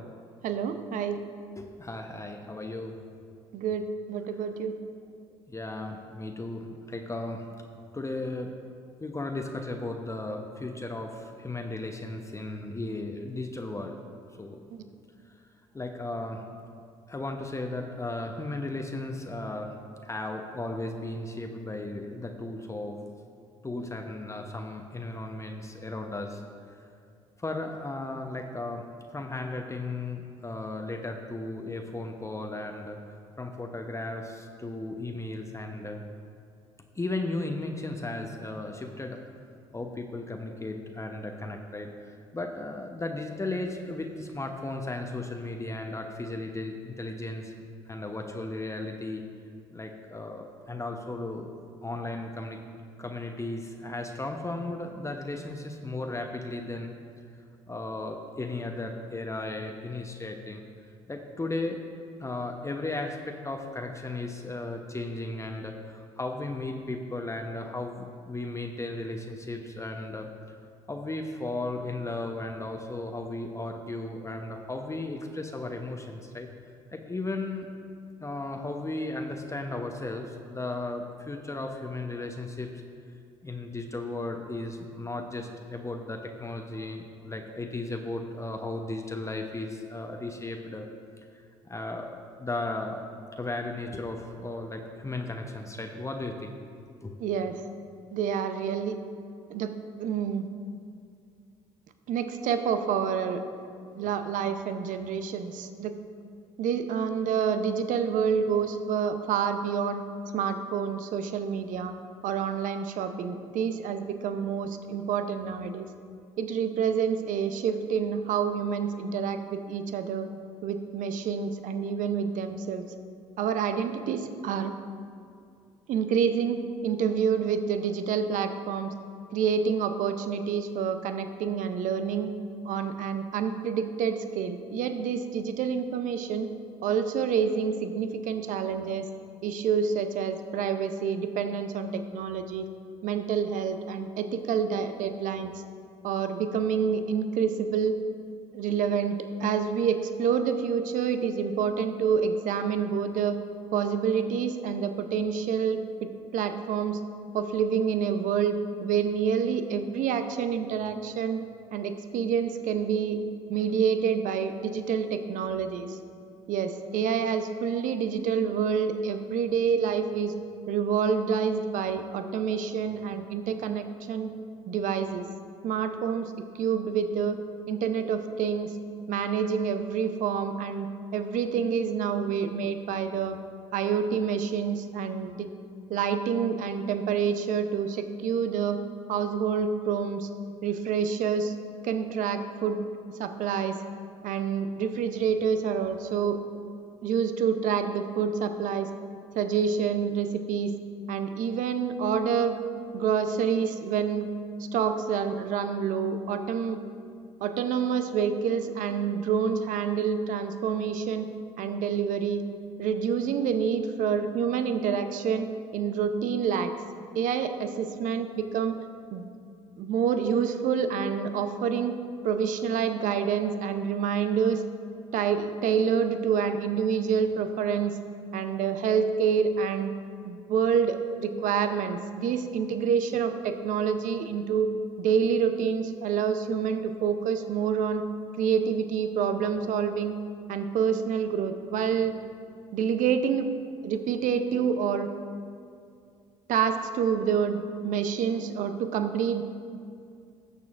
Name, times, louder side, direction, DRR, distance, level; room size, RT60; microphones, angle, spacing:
voice 1, 0.4-1.2 3.5-4.8 97.2-97.6 98.1-99.0 99.5-100.4 102.1-103.4 103.9-106.0 106.6-110.0 110.3-111.9 112.2-115.9 116.4-120.3 120.6-122.8 123.4-124.7 125.9-128.9 129.3-132.3 132.6-136.5 136.8-139.1 139.4-142.7 143.0-145.5 146.0-148.0 148.5-153.4 153.7-157.0 157.3-161.4 161.7-163.2 163.5-166.0 166.5-170.3 170.7-174.3 174.7-175.2 175.6-177.4 177.7-178.8 179.1-180.9 181.1-183.4 183.7-185.5 185.9-188.8 189.1-190.3 190.6-191.5 191.8-192.8 193.2-193.8 194.2-196.4 197.0-198.9 199.3-200.7 201.1-202.6 202.9-204.3 204.7-206.8 207.4-211.3 211.6-212.4 212.8-216.7 217.1-218.8 219.1-219.2 219.8-222.0 222.2-224.6 225.1-228.0 228.3-229.9 230.2-234.7 235.0-238.0 238.4-240.2 240.5-242.1 242.7-243.5 243.8-245.1 246.5-249.4, right 7 dB, 60° right, 9 dB, 0.6 m, -27 dB
voice 2, 1.6-3.0 5.5-7.4 7.9-8.5 9.0-14.0 14.4-14.7 15.7-16.4 17.1-19.7 20.0-23.0 23.6-26.4 27.4-28.8 29.1-33.0 33.4-36.0 36.9-39.2 39.7-47.5 47.9-49.2 49.7-51.5 51.8-52.6 53.0-56.9 57.7-60.6 61.1-61.8 62.2-70.3 70.9-76.5 76.9-77.7 78.2-82.7 83.4-90.9 91.6-92.1 92.4-93.0 93.4-96.5 97.0-97.2, left 2 dB, 20° left, 3 dB, 0.9 m, -35 dB
18.0 x 6.8 x 2.5 m, 2.3 s
hypercardioid pair, 55°, 15 cm